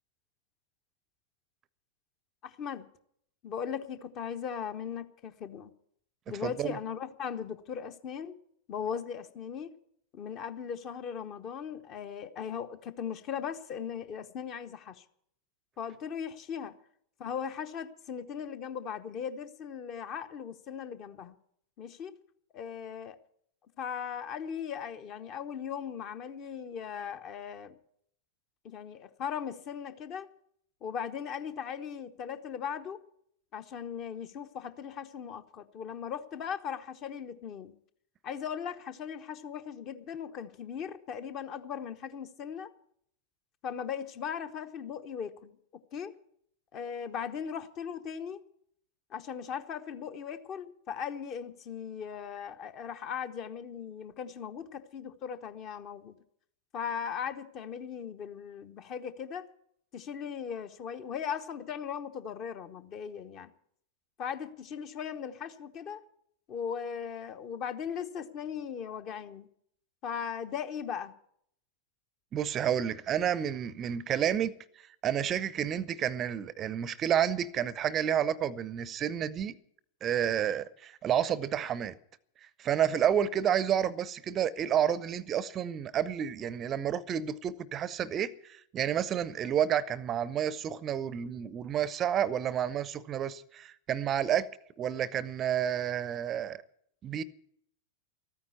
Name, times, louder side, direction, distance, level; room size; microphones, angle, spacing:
voice 1, 2.4-2.9 3.4-5.7 6.3-8.4 8.7-9.7 10.1-15.0 15.8-16.7 17.2-21.3 21.8-22.1 22.5-23.2 23.8-27.8 28.6-30.3 30.8-33.0 33.5-37.7 38.2-42.7 43.6-45.6 45.9-46.1 46.7-48.4 49.1-56.2 56.7-59.5 59.9-63.5 64.2-66.0 66.5-69.5 70.0-71.1, left 7 dB, 35° left, 1.0 m, -38 dB
voice 2, 6.3-6.8 72.3-79.6 80.0-81.9 82.6-94.5 94.8-96.6 97.0-97.2, right 9 dB, 30° right, 0.6 m, -30 dB
14.0 x 9.5 x 9.4 m
figure-of-eight pair, 90°, 0 cm